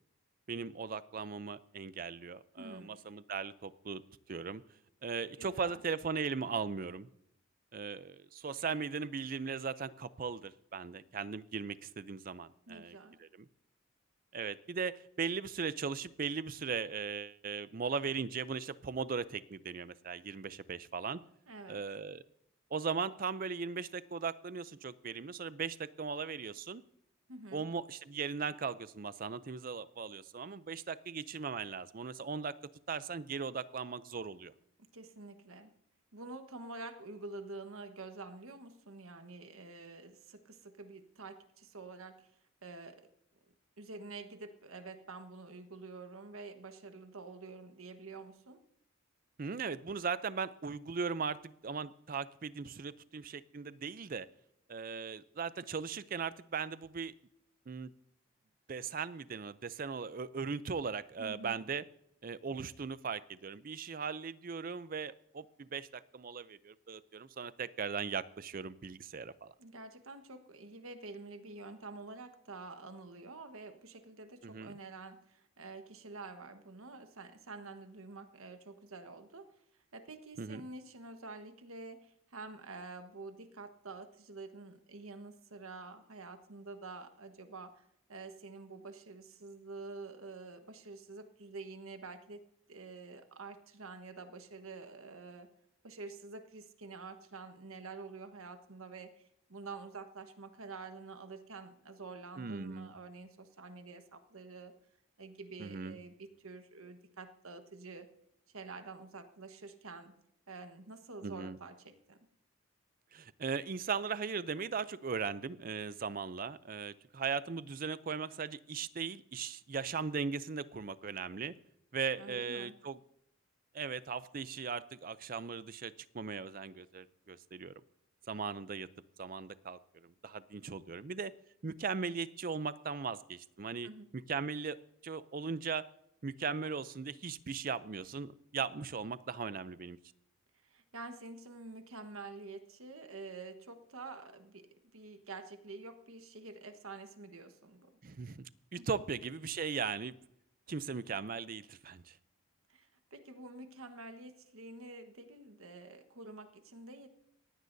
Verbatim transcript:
Benim odaklanmamı engelliyor. Eee, Hımm. masamı derli toplu tutuyorum. Eee, çok fazla Güzel. telefonu elime almıyorum. Eee, sosyal medyanın bildirimleri zaten kapalıdır bende. Kendim girmek istediğim zaman, Ne eee, güzel. girerim. Evet, bir de belli bir süre çalışıp belli bir süre, eee, mola verince buna, işte, Pomodoro tekniği deniyor mesela yirmi beşe beş falan. Evet. Eee, o zaman tam böyle yirmi beş dakika odaklanıyorsun çok verimli. Sonra beş dakika mola veriyorsun. Hı O hı. mo işte, bir yerinden kalkıyorsun masandan, temiz hava alıyorsun ama beş dakika geçirmemen lazım. Onu mesela on dakika tutarsan geri odaklanmak zor oluyor. Kesinlikle. Bunu tam olarak uyguladığını gözlemliyor musun? Yani, eee, sıkı sıkı bir takipçisi olarak, eee, üzerine gidip, "Evet, ben bunu uyguluyorum ve başarılı da oluyorum." diyebiliyor musun? Hı hı, evet, bunu zaten ben uyguluyorum artık, aman takip edeyim, süre tutayım şeklinde değil de, eee, zaten çalışırken artık bende bu bir, ımm, desen mi denir ona, desen ola ö örüntü olarak, Hı eee, hı. bende, eee, oluştuğunu fark ediyorum. Bir işi hallediyorum ve hop bir beş dakika mola veriyorum, dağıtıyorum. Sonra tekrardan yaklaşıyorum bilgisayara falan. Gerçekten çok iyi ve verimli bir yöntem olarak da anılıyor ve bu şekilde de Hı çok hı. öneren, eee, kişiler var bunu. Sen senden de duymak, eee, çok güzel oldu. E, peki Hı hı. senin için özellikle hem, eee, bu dikkat dağıtıcıların yanı sıra hayatında da acaba, eee, senin bu başarısızlığı, ııı, başarısızlık düzeyini belki de, eee, artıran ya da başarı, eee, başarısızlık riskini artıran neler oluyor hayatında ve bundan uzaklaşma kararını alırken zorlandın mı? Hımm. Örneğin sosyal medya hesapları, eee, gibi, Hı hı. eee, bir tür, üüü, dikkat dağıtıcı şeylerden uzaklaşırken, eee, nasıl Hı hı. zorluklar çektin? Eee, insanlara hayır demeyi daha çok öğrendim, eee, zamanla. Eee, çünkü hayatımı düzene koymak sadece iş değil, iş yaşam dengesini de kurmak önemli ve, Öyle eee, mi? çok Evet, hafta içi artık akşamları dışarı çıkmamaya özen göze gösteriyorum. Zamanında yatıp zamanında kalkıyorum, daha dinç oluyorum. Bir de mükemmeliyetçi olmaktan vazgeçtim. Hı Hani, hı. mükemmeliyetçi olunca mükemmel olsun diye hiçbir iş yapmıyorsun. Yapmış olmak daha önemli benim için. Yani, senin için mükemmeliyetçi, eee, çok da bir bir gerçekliği yok, bir şehir efsanesi mi diyorsun bu? Ütopya gibi bir şey yani. Kimse mükemmel değildir bence. Peki bu mükemmeliyetçiliğini değil de korumak için değil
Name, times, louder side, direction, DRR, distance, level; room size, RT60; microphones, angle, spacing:
voice 1, 0.5-4.0 4.3-4.6 5.0-7.1 7.7-13.3 14.3-21.2 21.7-22.2 22.7-26.8 27.5-32.6 32.9-34.5 49.4-54.3 54.7-57.1 57.7-57.9 58.7-61.8 62.2-69.5 74.4-74.7 80.4-80.6 102.4-102.9 105.6-106.0 111.2-111.6 113.1-121.5 121.9-123.0 123.7-127.7 128.3-128.9 129.2-131.3 131.6-135.9 136.2-140.0 148.0-150.1 150.7-152.2, right 5 dB, 40° right, 16 dB, 0.5 m, -38 dB
voice 2, 2.6-3.0 5.4-5.8 12.7-13.2 21.5-21.8 27.3-27.7 34.9-35.8 36.1-42.3 42.6-43.1 43.8-48.6 61.2-61.6 69.6-79.5 79.9-87.8 88.1-92.4 92.7-95.5 95.8-104.7 105.2-108.1 108.5-110.1 110.5-112.2 122.2-122.8 133.8-134.1 140.6-147.9 148.8-148.9 152.7-157.1, right 3 dB, 80° right, 8 dB, 1.3 m, -48 dB
19.0 x 16.0 x 2.7 m, 0.77 s
head